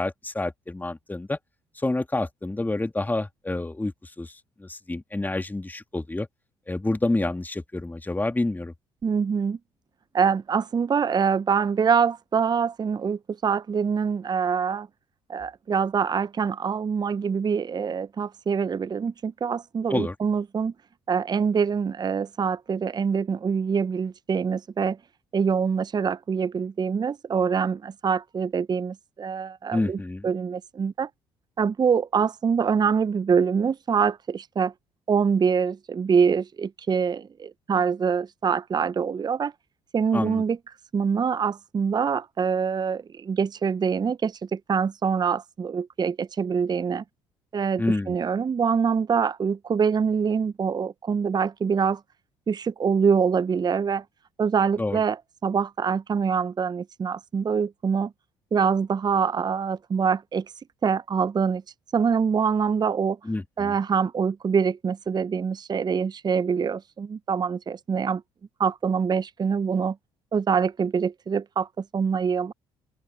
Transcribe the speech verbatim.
saat, bir saattir mantığında. Sonra kalktığımda böyle daha, eee, uykusuz, nasıl diyeyim, enerjim düşük oluyor. Eee, burada mı yanlış yapıyorum acaba bilmiyorum. Hı hı. Eee, aslında, eee, ben biraz daha senin uyku saatlerinin, eee, eee, biraz daha erken alma gibi bir, eee, tavsiye verebilirim. Çünkü aslında Olur. uykumuzun, eee, en derin, eee, saatleri, en derin uyuyabileceğimiz ve, eee, yoğunlaşarak uyuyabildiğimiz o REM saatleri dediğimiz, eee, Hı uyku hı. bölünmesinde. Ya, bu aslında önemli bir bölümü. Saat, işte, on bir, bir, iki tarzı saatlerde oluyor ve senin bunun Anladım. bir kısmını aslında, eee, geçirdiğini, geçirdikten sonra aslında uykuya geçebildiğini, eee, Hımm. düşünüyorum. Bu anlamda uyku verimliliğin bu konuda belki biraz düşük oluyor olabilir ve Doğru. özellikle sabah da erken uyandığın için aslında uykunu biraz daha, aaa, tam olarak eksik de aldığın için sanırım bu anlamda o, Hı eee, hı. hem uyku birikmesi dediğimiz şeyi yaşayabiliyorsun zaman içerisinde. Yani haftanın beş günü bunu özellikle biriktirip hafta sonuna yığmak.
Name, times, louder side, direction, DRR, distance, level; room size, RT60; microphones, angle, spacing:
voice 1, 0.0-1.4 1.7-6.3 6.7-8.7 19.9-20.1 29.7-30.3 40.1-40.4 47.8-48.1 54.8-55.0 63.2-63.8, left 2 dB, 15° left, 2.5 m, -28 dB
voice 2, 9.0-9.6 10.1-14.9 15.3-20.7 21.1-25.0 25.3-31.1 31.6-34.7 35.1-39.5 39.9-40.6 40.9-47.0 47.5-52.0 52.5-54.0 54.4-55.2 55.4-58.1 58.5-60.5 60.8-61.6 61.9-63.2 63.6-68.2 68.6-70.0 70.3-72.5, right 6 dB, 30° right, 0.7 m, -25 dB
open air
hypercardioid pair, 50°, 13 cm